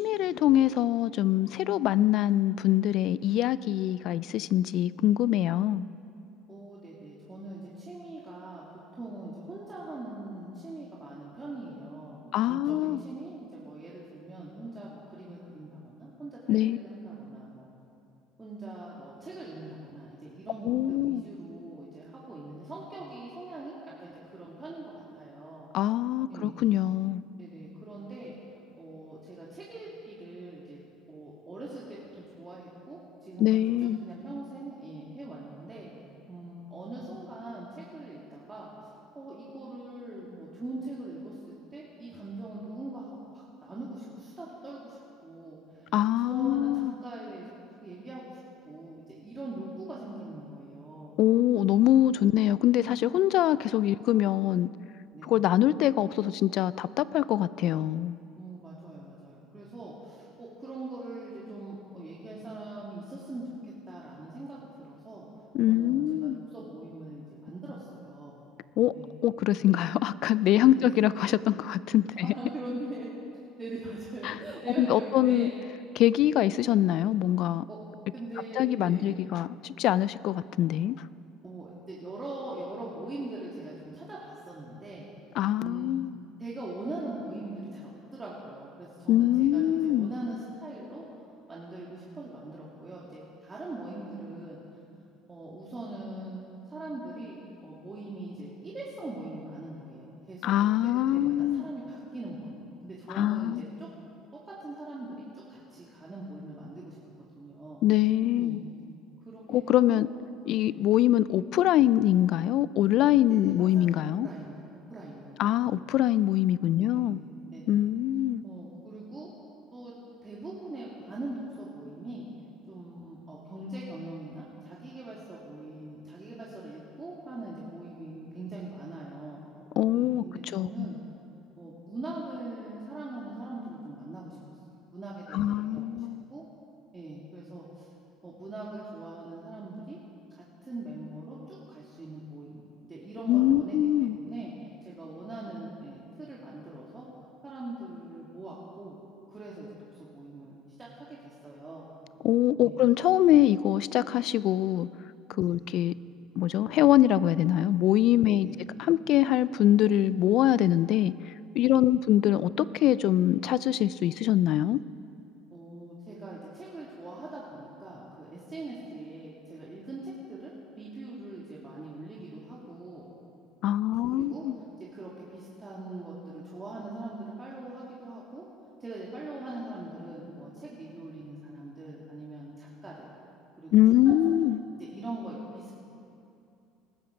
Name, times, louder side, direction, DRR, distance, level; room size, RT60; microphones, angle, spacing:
voice 1, 0.0-5.9 12.3-13.0 16.5-16.8 20.6-21.2 25.7-27.2 33.4-34.0 45.9-46.9 51.2-54.7 55.2-58.2 65.5-66.4 68.8-68.9 69.2-72.3 74.2-74.3 74.8-75.5 76.0-77.6 78.6-81.0 85.4-86.1 89.1-90.1 100.4-101.6 103.1-103.6 107.8-108.6 109.5-110.1 110.5-114.3 115.4-117.2 117.7-118.4 129.8-130.2 130.5-130.9 135.3-136.2 143.3-144.2 152.2-154.9 155.4-155.9 156.4-158.5 158.8-164.8 173.6-174.5 183.7-184.6, left 13 dB, 65° left, 18 dB, 0.4 m, -24 dB
voice 2, 6.5-8.6 9.0-17.7 18.4-25.7 26.3-26.6 27.4-28.4 28.7-30.8 31.1-32.0 32.4-33.7 34.0-35.9 36.3-38.9 39.1-45.0 45.2-47.5 47.8-48.4 48.6-51.2 55.1-55.4 58.4-65.3 65.7-68.4 68.9-69.1 70.6-70.9 72.2-73.1 73.6-75.5 76.5-76.6 77.7-77.8 78.1-79.1 81.4-85.0 85.6-85.9 86.4-91.0 91.5-94.6 95.3-96.4 96.7-100.5 100.8-103.9 104.3-107.0 107.4-107.8 108.4-108.6 109.2-110.0 110.6-110.9 113.2-114.6 114.9-115.8 116.8-117.2 117.5-117.8 118.4-119.3 119.7-119.9 120.2-122.2 122.7-129.4 129.9-131.0 131.6-134.4 134.9-136.0 136.3-136.4 136.9-137.9 138.2-140.0 140.3-143.8 144.0-147.1 147.4-149.0 149.3-149.7 149.9-151.9 152.6-152.8 155.4-155.7 158.3-158.6 161.7-162.0 165.5-173.0 174.0-174.4 174.8-178.4 178.8-183.1 183.6-183.8 184.0-184.5 184.8-185.7, right 2 dB, 25° right, -6 dB, 2.7 m, -42 dB
20.0 x 13.0 x 5.2 m, 2.6 s
supercardioid pair, 90°, 0 cm